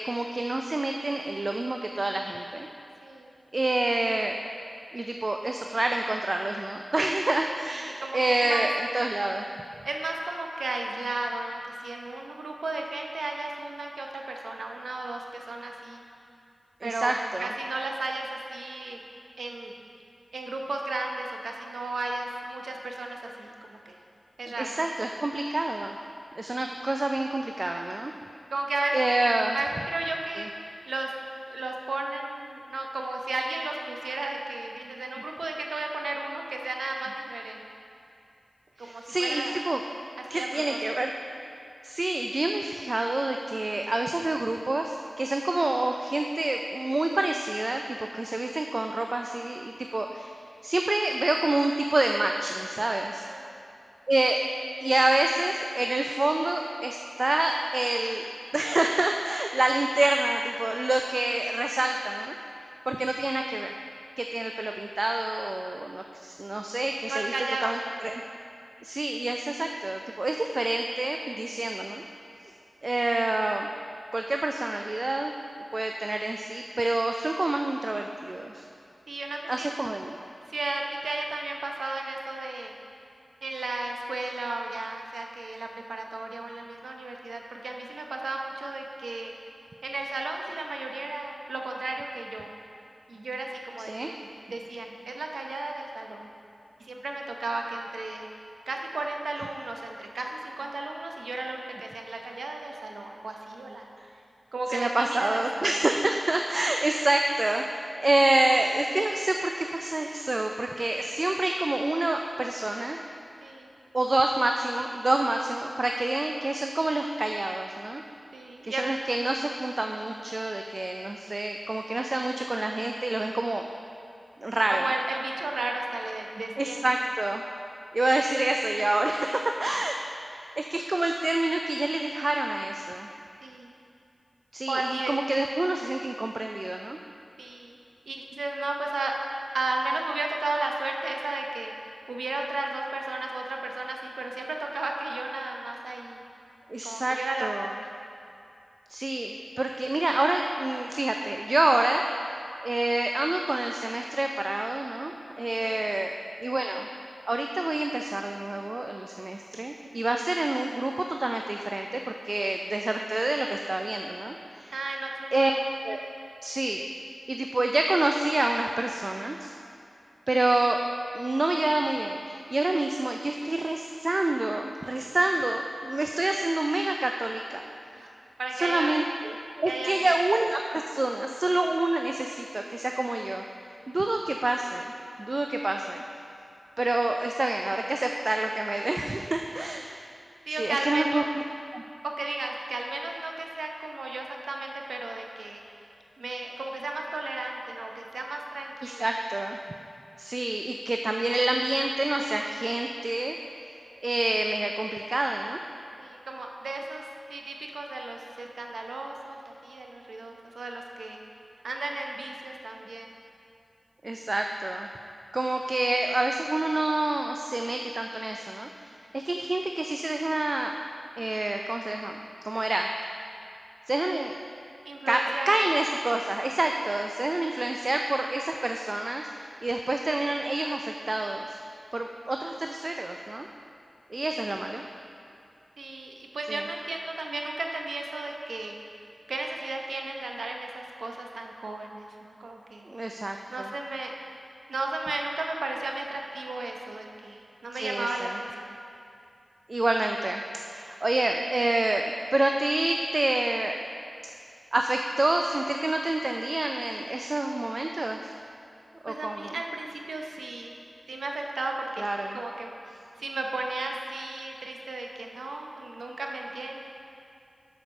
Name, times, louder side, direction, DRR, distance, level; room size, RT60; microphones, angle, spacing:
voice 1, 0.0-2.7 3.5-4.3 4.9-9.5 16.8-17.5 24.6-25.9 26.4-28.1 28.9-29.6 30.4-30.5 38.8-39.8 40.3-41.1 41.8-50.4 50.6-53.3 54.1-54.4 54.8-58.2 58.5-62.3 62.9-63.7 64.2-67.3 67.6-68.2 68.8-72.0 72.8-73.7 74.1-75.3 75.7-78.6 79.5-80.2 93.9-94.1 104.7-113.0 113.9-118.0 118.6-123.7 124.4-124.9 126.6-127.4 127.9-130.0 130.3-133.1 134.5-137.0 146.7-147.7 148.9-152.0 152.6-156.1 156.4-156.9 157.2-164.7 165.3-165.5 165.8-166.1 166.4-166.8 167.3-169.6 170.3-170.8 171.1-177.6 178.5-179.3 179.6-183.4 183.9-184.9 185.2-186.0 186.8-190.0 190.5-191.2 191.7-191.8 198.8-199.6 200.2-203.4 204.0-205.6 214.0-214.9 215.3-220.7 221.2-222.2 222.4-222.9 223.9-224.4 225.1-231.6 231.9-233.5 234.1-234.8 236.5-236.6 242.9-243.7 247.7-248.3 249.7-253.7 254.7-258.3 259.0-259.6 262.0-262.4, right 2 dB, 45° right, 3 dB, 0.4 m, -27 dB
voice 2, 7.7-8.7 9.8-16.0 16.8-19.0 19.4-19.7 20.3-24.0 24.4-24.7 28.2-29.0 29.5-30.5 30.9-31.1 31.5-37.6 38.8-39.5 40.3-40.8 53.3-53.6 63.0-63.2 67.1-67.7 79.1-79.7 80.5-82.7 83.4-89.3 89.8-92.5 93.1-96.3 96.8-98.3 98.7-103.9 104.5-105.7 113.4-113.7 118.3-118.9 124.5-126.9 129.2-129.5 133.4-133.7 134.7-135.1 137.4-137.8 138.1-139.1 139.5-141.7 142.1-146.2 146.8-147.5 147.8-147.9 155.6-155.8 164.7-165.6 177.9-178.1 178.4-178.9 179.7-180.0 189.5-189.7 190.5-191.3 192.0-195.6 196.2-199.1 206.0-211.2 211.6-213.2 224.9-225.7 234.1-234.4 235.8-238.7 239.3-242.8 243.5-244.1 244.7-248.7 259.1-260.7 261.1-262.7 263.2-266.8, right 2 dB, 90° right, 1 dB, 0.8 m, -34 dB
7.8 x 5.0 x 6.2 m, 2.5 s
cardioid pair, 45°, 0 cm